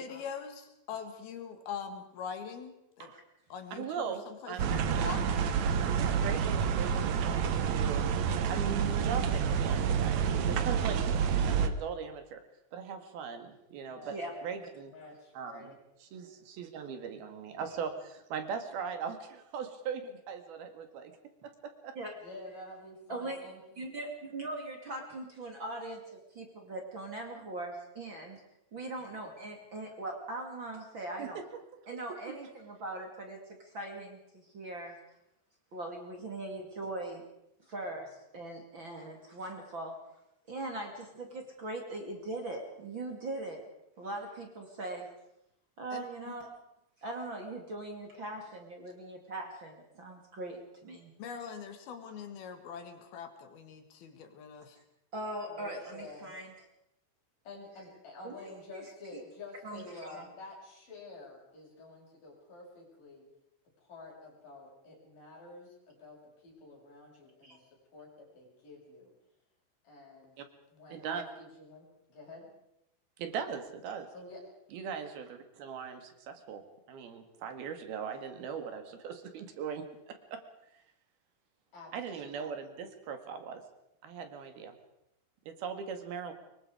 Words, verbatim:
videos of you um, writing on YouTube? I will. Someplace? I'm great. I mean, nothing. It's like an adult amateur, but I have fun, you know. But yeah. Reagan, um, she's she's gonna be videoing me. Also, my best ride. I'll I'll show you guys what I look like. Yeah. Yeah, Elaine, you know you're talking to an audience of people that don't have a horse, and we don't know any, any well, I don't want to say I don't know anything about it, but it's exciting to hear. Well, we can hear your joy first, and, and it's wonderful. And I just think it's great that you did it. You did it. A lot of people say, oh, you know, I don't know, you're doing your passion, you're living your passion. It sounds great to me. Marilyn, there's someone in there writing crap that we need to get rid of. Oh, all right, let me find. And, and Elaine just did, just did uh, that share is going to go perfectly the part about it matters about the people around you and the support that they give you. And yep, when it does. You went, go ahead. It does, it does. So, yeah. You guys are the reason why I'm successful. I mean, five years ago, I didn't know what I was supposed to be doing. I didn't even know what a disc profile was. I had no idea. It's all because of Marilyn.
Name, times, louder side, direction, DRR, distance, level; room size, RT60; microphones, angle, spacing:
voice 1, 0.0-3.1 3.5-5.4 45.9-46.4 51.2-54.8, left 6 dB, 80° left, 7 dB, 3.7 m, -43 dB
voice 2, 3.7-5.2 6.0-12.4 12.7-14.2 14.4-14.9 15.3-21.2 21.4-22.0 31.2-31.8 70.4-70.5 70.9-71.2 73.2-74.1 74.7-80.4 81.9-83.6 84.0-84.8 85.5-86.3, right 6 dB, 80° right, 7 dB, 3.8 m, -40 dB
sound 1, 4.6-11.7, right 7 dB, 60° right, 2.1 m, -28 dB
voice 3, 13.9-14.6 14.9-15.7 22.2-23.6 55.5-56.3 57.4-63.2 63.8-66.2 66.4-69.1 69.8-70.4 70.7-72.5 74.1-74.4 81.7-82.3, left 2 dB, 60° left, -2 dB, 8.4 m, -49 dB
voice 4, 23.1-23.5 23.8-28.4 28.7-31.4 31.9-35.0 35.7-37.2 37.7-40.0 40.5-43.7 44.0-45.1 45.8-46.5 47.0-51.1 55.1-56.5 58.2-58.8 59.6-60.3 67.4-67.6, right 2 dB, 35° right, 2 dB, 2.7 m, -40 dB
25.0 x 22.5 x 4.9 m, 0.84 s
omnidirectional pair, 4.3 m